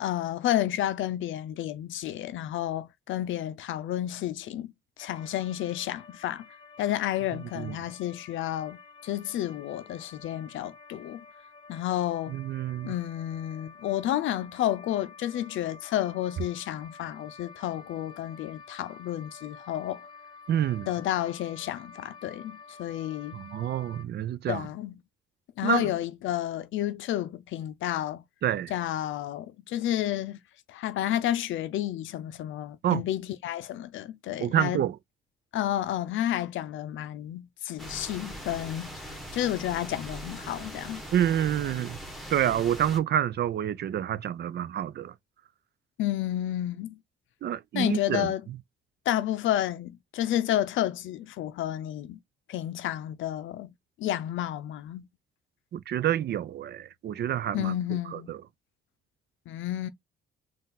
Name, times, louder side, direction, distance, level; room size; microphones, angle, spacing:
voice 1, 0.0-4.7 5.0-6.4 6.8-11.2 11.7-12.4 12.8-20.0 20.9-23.4 24.5-25.0 25.6-28.2 28.7-30.4 30.7-34.8 35.5-41.0 46.0-46.9 47.7-48.4 49.1-52.2 52.5-53.7 54.0-55.0 57.5-58.3 59.5-59.9, left 12 dB, 75° left, 0.5 m, -31 dB
sound 1, 5.0-24.1, left 4 dB, 25° left, 1.1 m, -50 dB
voice 2, 12.3-12.9 20.5-20.9 23.3-24.7 25.6-25.9 28.4-28.7 32.8-33.0 34.4-35.0 41.1-42.0 42.3-45.1 47.4-48.3 55.7-57.8 58.1-58.4, right 10 dB, 55° right, 0.5 m, -28 dB
sound 2, 37.8-43.0, equal, ahead, 1.4 m, -41 dB
4.2 x 2.5 x 3.8 m
cardioid pair, 90°, 20 cm